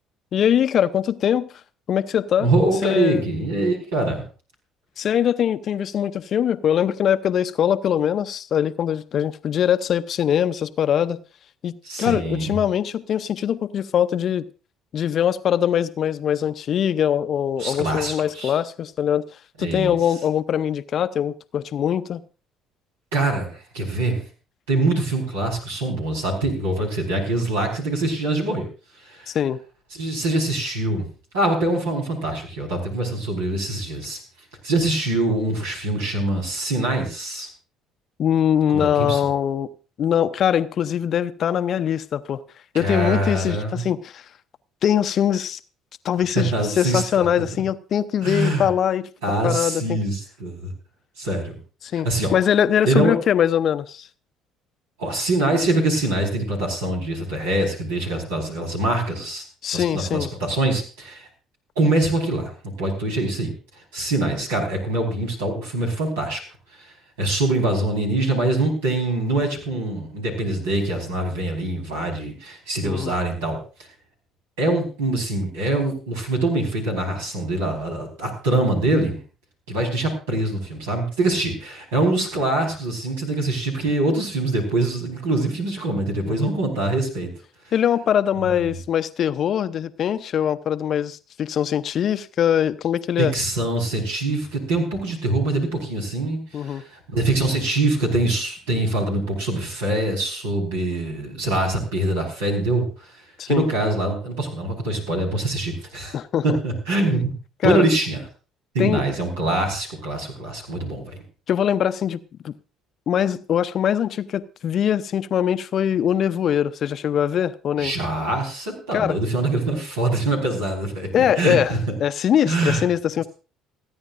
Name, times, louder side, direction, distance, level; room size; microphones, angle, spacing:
voice 1, 0.3-1.5 1.9-2.5 2.8-3.2 5.0-11.2 11.6-14.5 14.9-19.3 19.6-22.2 29.3-29.6 38.2-39.7 40.0-42.4 42.7-44.2 44.8-45.6 46.0-49.1 49.4-50.0 51.8-54.1 59.6-60.3 72.8-73.1 86.3-86.5 87.7-93.3 96.5-96.8 103.4-103.7 106.1-106.4 107.6-107.8 108.8-109.0 111.5-112.2 112.4-112.5 113.1-117.9 118.9-119.2 121.1-121.7 122.0-123.2, left 9 dB, 50° left, 0.7 m, -22 dB
voice 2, 2.4-4.2 11.8-12.6 17.6-18.5 19.6-20.0 23.1-24.2 24.7-28.7 29.0-29.3 29.9-31.1 31.3-34.2 34.6-37.5 38.7-39.2 42.7-43.8 46.3-47.3 48.2-48.7 49.2-50.7 51.2-51.6 51.9-52.3 52.8-53.2 55.0-59.4 59.7-61.3 61.7-63.5 63.9-66.4 66.8-66.9 67.2-73.6 74.6-79.2 79.7-87.3 88.4-88.5 93.2-102.8 103.5-106.2 106.4-107.3 107.6-108.2 108.7-111.2 117.8-121.1 121.4-121.8 122.4-122.8, right 2 dB, 75° right, 4.6 m, -24 dB
28.5 x 9.8 x 2.6 m
figure-of-eight pair, 55°, 0 cm